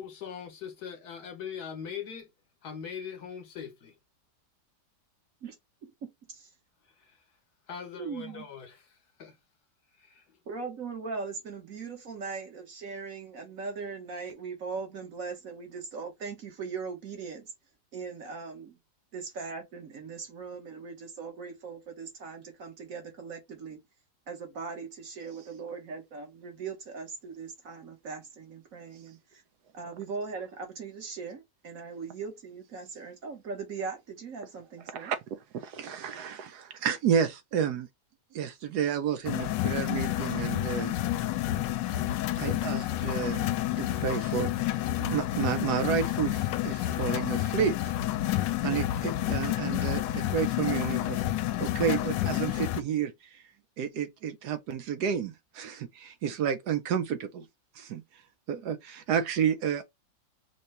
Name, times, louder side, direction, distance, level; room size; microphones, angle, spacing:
voice 1, 0.0-2.3 2.6-3.9 7.0-7.2 7.7-8.8 9.2-9.4 10.0-10.2, left 7 dB, 65° left, 1.5 m, -41 dB
voice 2, 5.8-6.5 8.0-8.5 10.5-17.5 17.9-18.8 19.1-23.8 24.3-29.4 29.7-35.1, right 5 dB, 50° right, 1.6 m, -39 dB
voice 3, 35.5-37.9 38.3-41.0 42.4-43.5 43.8-47.9 48.6-51.2 51.6-53.5 53.8-57.5 57.7-58.2 58.5-59.8, right 8 dB, 70° right, 1.1 m, -31 dB
sound 1, 39.2-52.8, left 14 dB, 80° left, 1.2 m, -29 dB
5.4 x 2.9 x 3.3 m
omnidirectional pair, 1.9 m